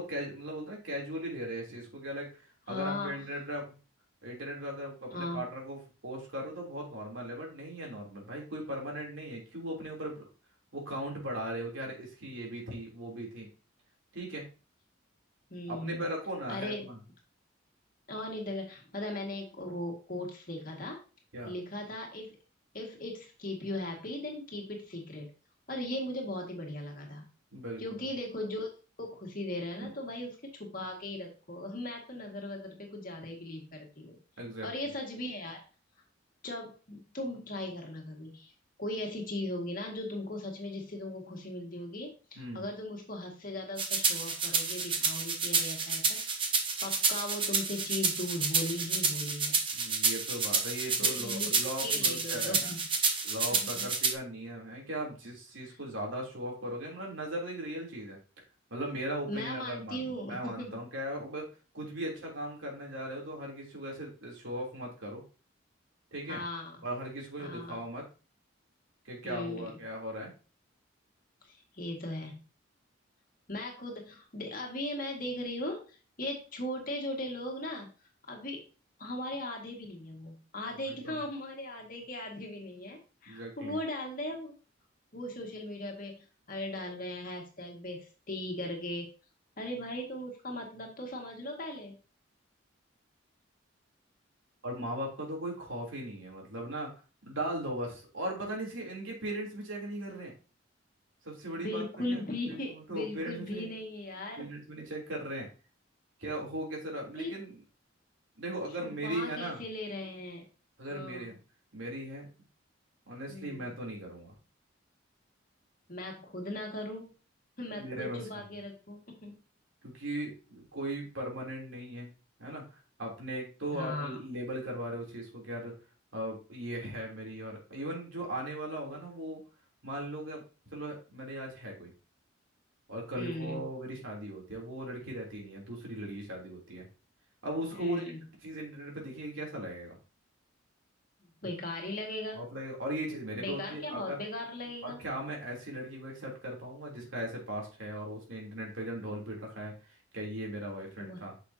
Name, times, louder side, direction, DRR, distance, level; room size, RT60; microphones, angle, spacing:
voice 1, 0.0-2.4 2.7-3.8 4.2-5.8 6.0-10.2 10.7-13.5 14.1-14.4 15.7-17.0 21.3-21.5 27.5-27.8 29.8-29.9 34.4-34.7 42.3-42.7 49.7-52.7 53.2-58.2 58.7-61.4 61.7-65.2 66.1-66.4 66.8-68.0 69.0-70.3 81.0-81.2 83.3-83.8 94.6-96.9 97.2-100.3 101.2-103.7 104.4-105.5 106.2-107.6 108.4-109.6 110.8-111.4 111.7-112.3 113.1-114.3 117.8-118.4 119.8-122.1 122.4-122.6 123.0-125.7 126.1-129.4 129.8-130.4 130.7-131.9 132.9-136.8 137.4-138.1 138.4-140.0 142.3-144.2 144.8-151.3, right 1 dB, 80° right, -1 dB, 3.3 m, -38 dB
voice 2, 2.7-3.1 5.1-5.4 15.5-16.1 16.5-16.9 18.1-21.0 21.5-22.4 22.7-25.3 25.7-27.2 27.8-28.7 29.0-30.3 30.6-34.2 34.6-35.6 36.4-38.5 38.8-46.2 46.8-49.6 51.0-52.8 53.5-53.9 59.3-60.8 66.3-66.8 67.4-67.8 69.2-69.7 71.5-72.4 73.5-77.9 78.3-78.6 79.0-84.5 85.1-89.1 89.6-92.0 101.6-104.5 107.2-107.3 108.8-110.4 110.9-111.3 113.3-113.7 115.9-117.1 117.6-119.4 123.7-124.2 133.2-133.6 137.8-138.2 141.4-142.4 143.3-145.0 151.0-151.2, left 1 dB, 45° left, 1 dB, 2.0 m, -38 dB
sound 1, 43.8-54.1, right 4 dB, 25° right, 1.1 m, -29 dB
9.2 x 6.3 x 2.8 m, 0.34 s
head